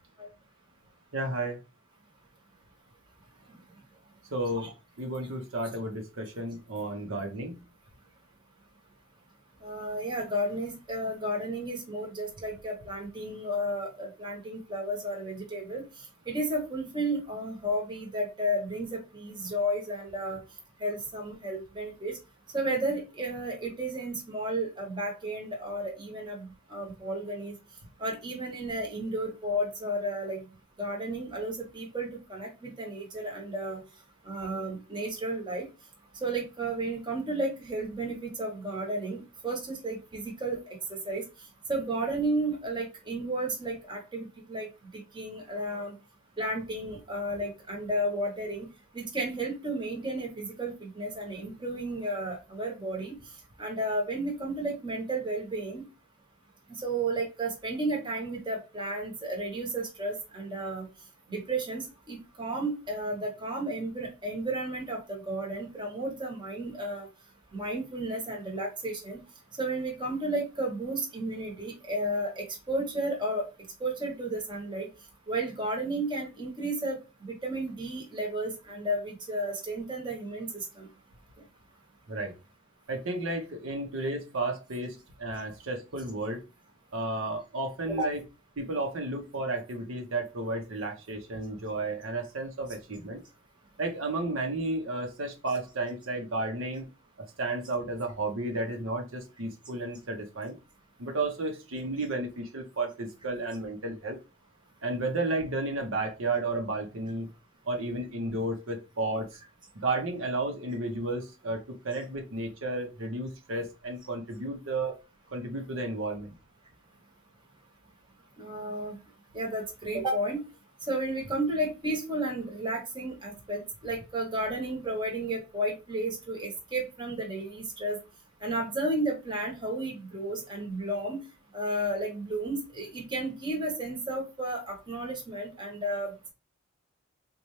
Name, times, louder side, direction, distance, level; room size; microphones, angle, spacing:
voice 1, 1.1-1.6 4.3-4.7 5.0-7.6 82.1-82.3 82.9-86.4 86.9-88.2 88.6-93.2 93.8-96.9 97.2-100.5 101.0-104.2 104.8-107.3 107.7-109.3 109.8-115.0 115.3-116.3, right 2 dB, 75° right, 0.7 m, -32 dB
voice 2, 9.6-15.8 16.3-20.4 20.8-22.2 22.5-27.5 28.0-30.4 30.8-33.8 34.2-35.6 36.2-40.6 40.9-41.2 41.7-44.7 45.1-45.9 46.4-48.7 48.9-53.1 53.6-55.8 56.7-60.9 61.3-67.1 67.5-69.2 69.6-73.5 73.8-74.9 75.3-80.9 87.9-88.1 118.4-118.9 119.3-120.4 120.9-128.0 128.4-131.2 131.5-136.3, right 1 dB, 20° right, 1.0 m, -33 dB
4.0 x 2.3 x 3.0 m
head